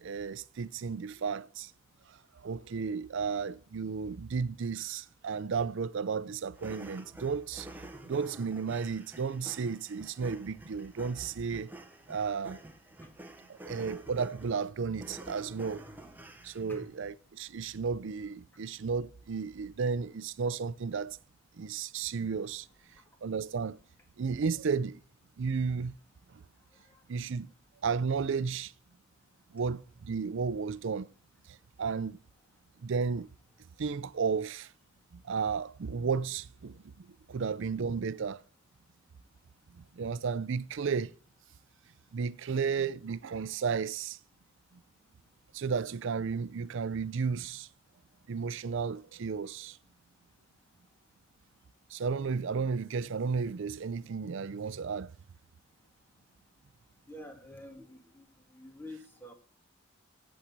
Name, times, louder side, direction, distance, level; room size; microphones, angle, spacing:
voice 1, 0.0-1.7 2.4-7.7 8.0-11.7 12.1-12.6 13.5-15.8 16.4-21.2 21.6-22.7 23.2-23.8 24.2-25.0 25.4-26.0 27.1-27.5 27.8-28.7 29.5-31.1 31.8-32.2 32.8-33.3 33.8-34.7 35.2-38.4 40.0-41.1 42.1-44.2 45.5-47.7 48.3-49.8 51.9-55.1, right 5 dB, 60° right, 0.4 m, -33 dB
sound 1, 6.5-16.8, right 1 dB, 10° right, 0.9 m, -49 dB
voice 2, 57.1-58.2 58.5-59.3, left 1 dB, 10° left, 2.0 m, -47 dB
8.7 x 8.0 x 7.3 m
head